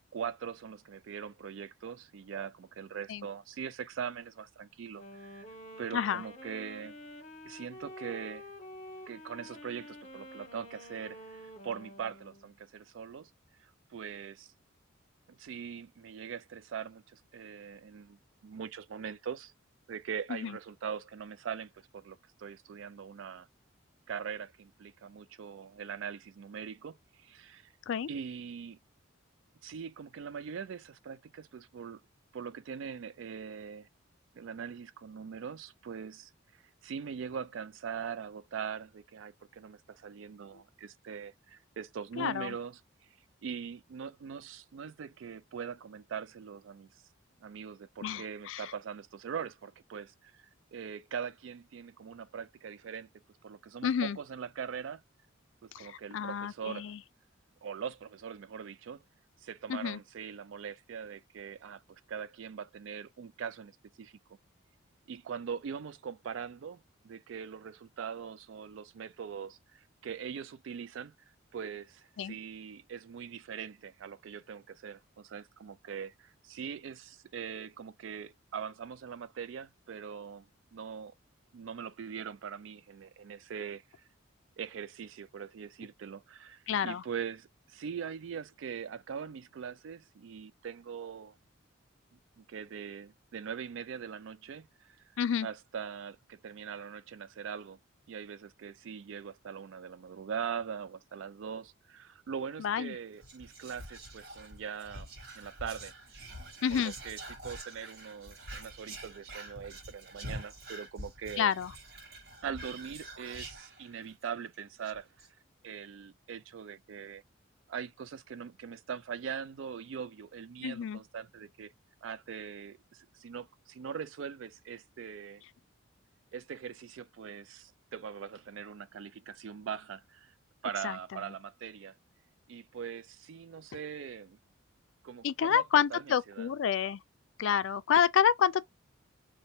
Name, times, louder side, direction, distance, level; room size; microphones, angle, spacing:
voice 1, 0.1-5.5 5.8-7.0 7.4-8.5 9.1-13.3 13.6-14.5 15.3-19.5 19.9-23.5 24.1-27.7 28.1-28.8 29.6-32.0 32.3-33.9 34.3-42.8 43.4-46.9 47.4-50.4 50.7-53.1 53.4-55.0 55.6-56.9 57.6-59.0 59.4-61.8 62.1-64.4 65.1-66.8 67.0-71.1 71.5-81.1 81.5-83.8 84.6-91.4 92.4-95.0 95.4-97.8 98.1-105.1 105.4-105.9 106.7-107.2 107.4-111.5 112.4-115.3 115.6-117.2 117.7-121.7 122.0-125.4 126.3-130.3 130.6-132.0 132.5-134.4 135.0-135.6 135.9-136.5, right 7 dB, 70° right, 0.3 m, -42 dB
Wind instrument woodwind instrument, 4.9-12.6, equal, 35° left, 0.9 m, -48 dB
voice 2, 5.9-6.2 20.3-20.6 27.9-28.1 42.2-42.5 48.0-48.7 53.8-54.2 55.7-57.0 59.7-60.0 72.2-72.4 86.7-87.0 95.2-95.5 102.6-102.9 106.6-106.9 111.4-111.7 120.6-121.0 130.8-131.0 135.2-137.0 137.4-138.6, left 8 dB, 70° left, 0.3 m, -29 dB
Whispering, 103.2-114.2 114.5-114.6 114.9-115.3, right 1 dB, 50° right, 0.9 m, -46 dB
4.2 x 2.2 x 2.7 m
head